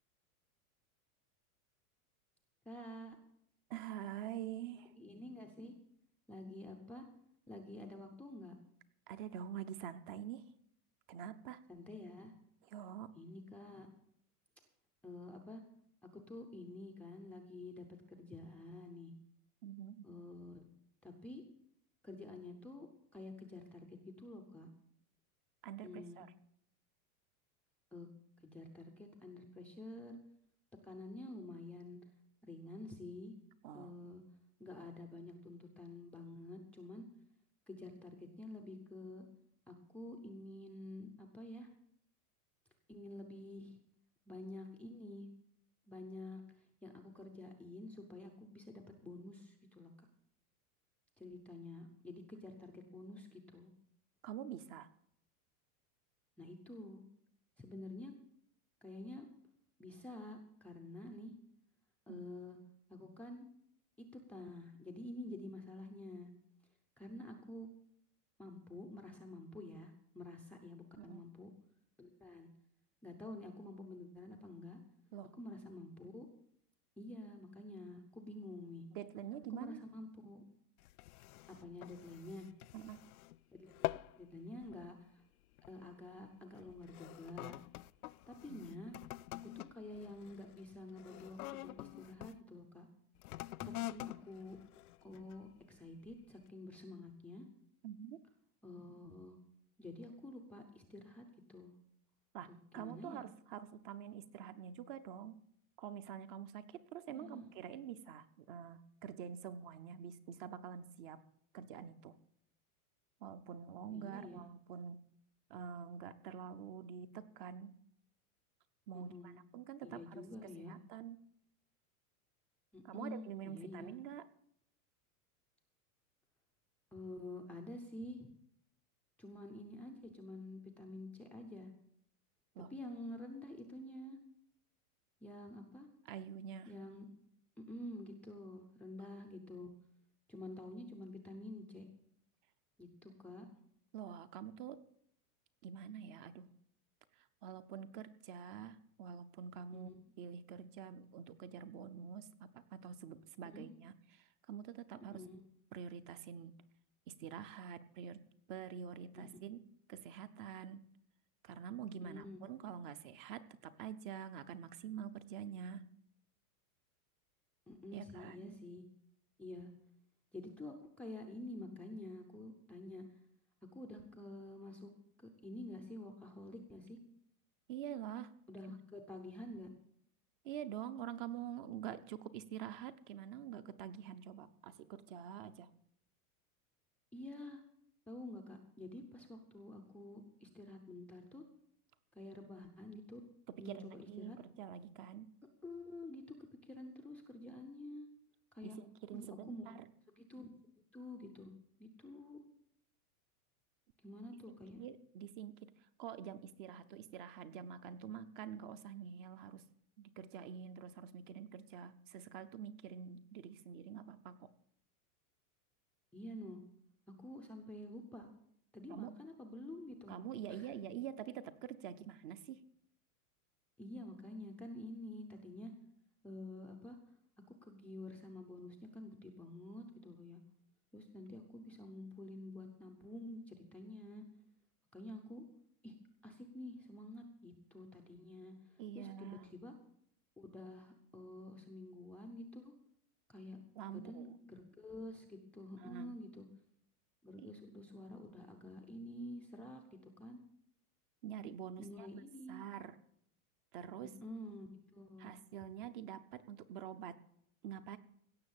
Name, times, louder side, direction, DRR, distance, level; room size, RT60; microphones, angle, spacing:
voice 1, 2.7-3.2 5.0-5.7 6.3-7.0 7.5-8.6 11.7-12.3 13.1-13.9 15.0-15.6 16.1-19.1 20.0-20.6 21.0-21.4 22.0-24.7 25.8-26.3 27.9-28.1 28.4-30.1 30.8-32.0 32.4-33.3 33.7-34.2 34.6-37.0 37.7-39.3 39.7-41.7 42.9-43.8 44.3-45.3 45.9-46.4 46.8-49.9 51.2-53.7 56.4-57.0 57.6-58.1 58.8-59.3 59.8-61.3 62.1-62.6 62.9-63.5 64.1-66.3 67.0-67.7 68.4-71.5 72.0-72.5 73.0-74.8 75.4-76.3 77.0-78.9 79.5-80.4 81.5-82.5 83.5-85.2 85.7-87.6 88.3-88.9 89.6-92.9 93.6-94.6 95.0-97.5 98.6-99.4 99.8-101.7 102.5-103.2 107.1-107.5 113.9-114.4 118.9-119.4 119.8-120.8 122.7-124.0 126.9-128.2 129.2-131.7 132.7-134.2 135.2-135.9 136.7-137.1 137.7-139.7 140.3-141.8 142.8-143.5 149.7-150.0 153.4-153.7 155.1-155.4 159.1-159.3 162.0-162.4 167.7-168.9 169.4-169.7 170.3-173.0 173.7-174.9 175.2-177.0 178.5-179.7 187.1-187.6 188.1-191.4 192.1-193.2 193.6-194.4 195.6-196.2 196.6-198.1 198.5-198.8 199.1-199.6 200.2-200.5 200.9-201.5 201.8-202.4 204.0-204.8 216.1-216.6 217.2-218.3 218.7-220.1 220.5-220.7 223.8-225.7 226.2-227.0 227.6-230.4 230.9-234.2 234.9-235.4 235.8-235.9 236.2-238.5 238.9-239.7 240.4-242.7 243.3-243.6 243.9-246.5 247.2-250.4 251.8-252.7 254.0-255.3, left 1 dB, 5° left, 0 dB, 0.5 m, -49 dB
voice 2, 3.7-4.9 9.1-10.5 11.1-11.6 12.6-13.1 19.6-20.1 25.6-26.3 33.6-34.0 54.2-54.9 62.1-62.2 71.0-71.2 75.1-75.3 78.9-79.8 82.7-83.1 88.5-88.7 97.8-98.2 102.3-105.4 105.8-111.2 111.5-112.2 113.2-115.0 115.5-117.7 118.9-121.2 122.8-124.3 132.5-132.7 136.1-136.7 143.9-144.8 145.6-146.5 147.2-149.9 150.2-155.2 155.7-156.5 157.1-158.2 158.5-159.6 159.9-160.8 161.4-165.9 167.9-168.6 177.7-178.4 178.6-178.7 180.4-185.7 193.5-195.3 198.6-199.9 204.5-205.7 206.0-209.7 210.0-214.5 218.9-219.1 220.1-222.6 238.8-239.4 243.8-244.3 245.8-246.1 247.4-247.5 251.2-252.1 252.5-253.0 253.7-254.1 255.2-257.2 257.6-258.0, right 9 dB, 35° right, 12 dB, 0.7 m, -47 dB
sound 1, 80.8-83.4 83.7-84.2 84.6-84.9 85.6-85.8 86.5-92.4 93.1-95.5 96.1-96.2, left 17 dB, 75° left, 0.5 m, -46 dB
16.5 x 6.7 x 7.1 m, 0.68 s
supercardioid pair, 165°, 44 cm